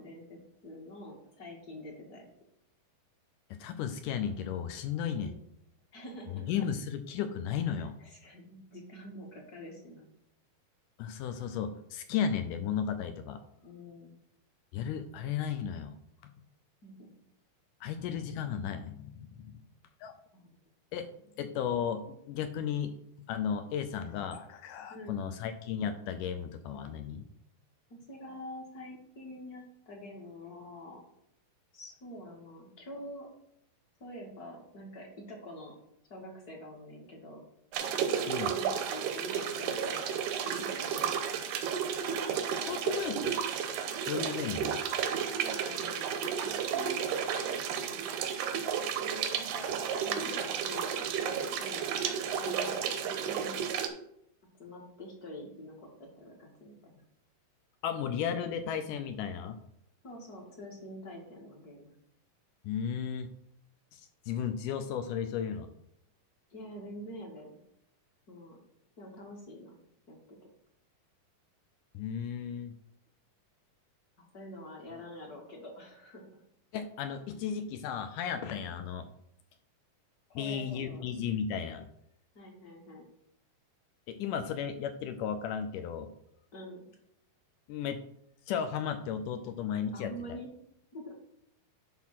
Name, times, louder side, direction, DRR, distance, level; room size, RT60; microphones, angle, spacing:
voice 1, 0.0-2.3 5.2-5.4 5.9-6.5 8.0-10.1 13.6-14.1 16.8-17.1 20.3-20.6 24.9-25.2 27.9-31.0 31.7-33.3 34.0-35.7 36.1-37.4 38.5-40.1 40.4-41.4 44.4-44.6 45.4-47.0 47.5-48.0 49.0-51.9 52.4-53.7 54.6-57.0 60.0-61.9 66.5-67.6 68.3-68.6 69.0-69.8 70.1-70.4 74.3-76.4 80.3-81.1 82.3-83.1 86.5-86.8 89.9-90.5 90.9-91.1, left 1 dB, 35° left, 0 dB, 1.8 m, -46 dB
voice 2, 3.5-5.3 6.3-7.9 11.0-13.4 14.7-15.9 17.8-19.6 20.0-20.2 20.9-21.1 21.4-22.9 23.3-27.2 38.3-38.5 42.5-43.3 44.0-44.8 49.6-49.7 57.8-59.6 62.6-63.3 63.9-65.7 71.9-72.7 76.7-79.1 80.4-81.9 84.1-86.1 87.7-88.0 88.5-90.4, left 8 dB, 75° left, 8 dB, 2.0 m, -34 dB
sound 1, 37.7-53.9, right 7 dB, 75° right, 2.2 m, -32 dB
11.0 x 3.8 x 5.8 m, 0.76 s
omnidirectional pair, 4.0 m